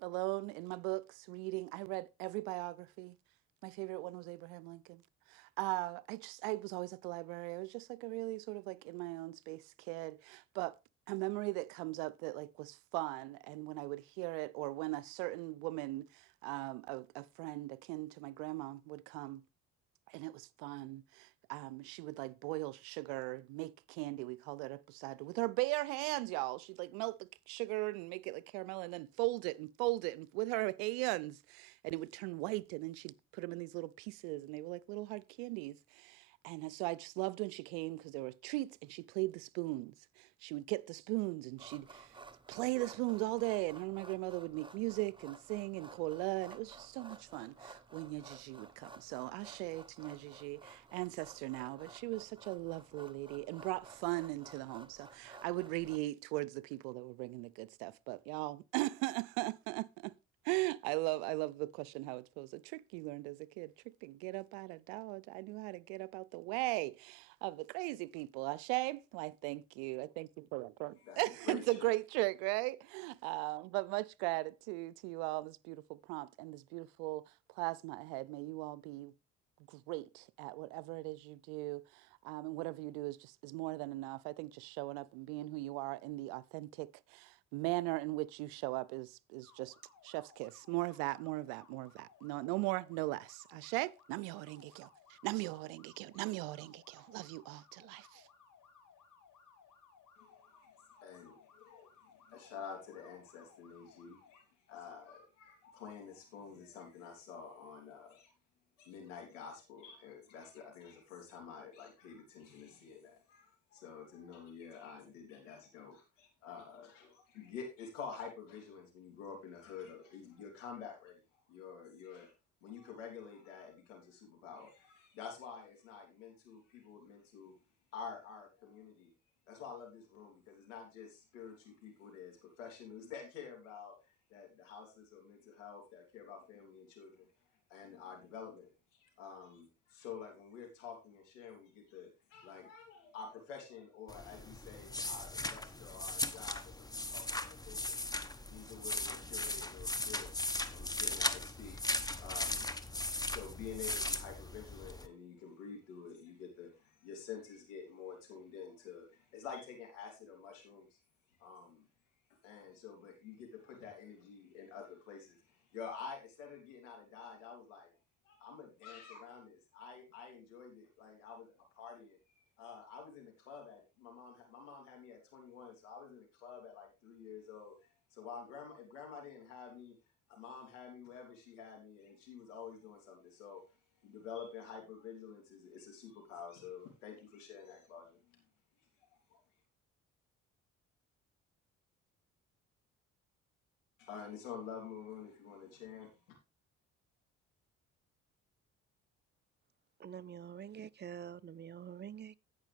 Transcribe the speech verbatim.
alone in my books, reading. I read every biography. My favorite one was Abraham Lincoln. Uh, I just, I was always at the library. I was just like a really sort of like in my own space kid. But a memory that comes up that like was fun, and when I would hear it, or when a certain woman, um, a, a friend akin to my grandma would come, and it was fun. Um, she would like boil sugar, make candy. We called it reposado with her bare hands, y'all. She'd like melt the sugar and make it like caramel, and then fold it and fold it and with her hands, and it would turn white. And then she'd put them in these little pieces, and they were like little hard candies. And so I just loved when she came because there were treats, and she played the spoons. She would get the spoons and she'd play the spoons all day. And her and my grandmother would make music and sing and kola. And it was just so much fun when Nyajiji would come. So Ashe to Nyajiji, ancestor now, but she was such a lovely lady and brought fun into the home. So I would radiate towards the people that were bringing the good stuff. But y'all, I love I love the question how it's posed. A trick you learned as a kid. Trick to get up out of Dodge. I knew how to get up out the way of the crazy people. Ashe? Why, thank you. I thank you for that. It's a great trick, right? Um, but much gratitude to you all, this beautiful prompt and this beautiful plasma ahead. May you all be great at whatever it is you do, um, and whatever you do is just is more than enough. I think just showing up and being who you are in the authentic manner in which you show up is is just chef's kiss. More of that, more of that, more of that. No, no more, no less. Ashe? Namyo Renge Kyo. Namyo Renge Kyo. Namyo Renge Kyo. Love you all to life. And a shout out to the ancestor Neji. Uh, playing the spoons is something I saw on uh, Midnight Gospel. And that's the, I think it was the first time I like paid attention to seeing that. So to know, yeah, I did that. That's dope. Uh, you get it's called hypervigilance when you grow up in the hood. You're combat ready. You're you're when you can regulate that, it becomes a superpower. That's why it's not mental. People with mental, our our community. That's why I love this room, because it's not just spiritual people. There's professionals that care about that the houses of mental health, that care about family and children and our development. Um, so like when we're talking and sharing, we get the like our profession, or as we say, our investor or our job, or these are where we're curating or still getting out to speak. Um, so being able to be hypervigilant and you can breathe through it, you get the your senses get more tuned in to. It's like taking acid or mushrooms, um, and so but you get to put that energy in other places. Yo, I instead of getting out of Dodge, I was like, I'm gonna dance around this. I, I enjoyed it. Like I was a partying. Uh, I was in the club at my mom. Had, my mom had me at twenty-one, so I was in the club at like three years old. So while grandma, if grandma didn't have me, my mom had me wherever she had me, and she was always doing something. So developing hypervigilance is it's a superpower. So thank you for sharing that, Claudia. All right, and it's on Love Maroon if you want to chant. Namyo Renge Kyo, Namyo Renge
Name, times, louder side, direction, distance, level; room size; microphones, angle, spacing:
voice 1, 0.0-3.2 3.6-5.0 5.3-10.8 11.1-19.4 20.1-42.1 42.5-60.1 60.4-79.1 79.7-89.7 90.0-98.2, right 21 dB, 75° right, 0.6 m, -39 dB
sound 1, 41.6-56.0, right 3 dB, 15° right, 0.9 m, -55 dB
voice 2, 71.0-71.9 100.2-108.3 108.8-121.2 121.5-122.3 122.6-127.6 127.9-129.1 129.5-137.3 137.7-148.0 148.5-152.7 153.2-161.0 161.4-161.9 162.4-167.9 168.2-180.0 180.3-183.8 184.0-188.5 189.3-189.4 194.0-196.4, left 6 dB, 90° left, 3.2 m, -49 dB
sound 2, 89.4-104.4, left 6 dB, 55° left, 2.3 m, -63 dB
sound 3, 144.1-155.1, left 2 dB, 10° left, 1.0 m, -38 dB
voice 3, 200.0-202.3, right 9 dB, 30° right, 0.4 m, -46 dB
16.0 x 5.6 x 3.4 m
hypercardioid pair, 55°, 36 cm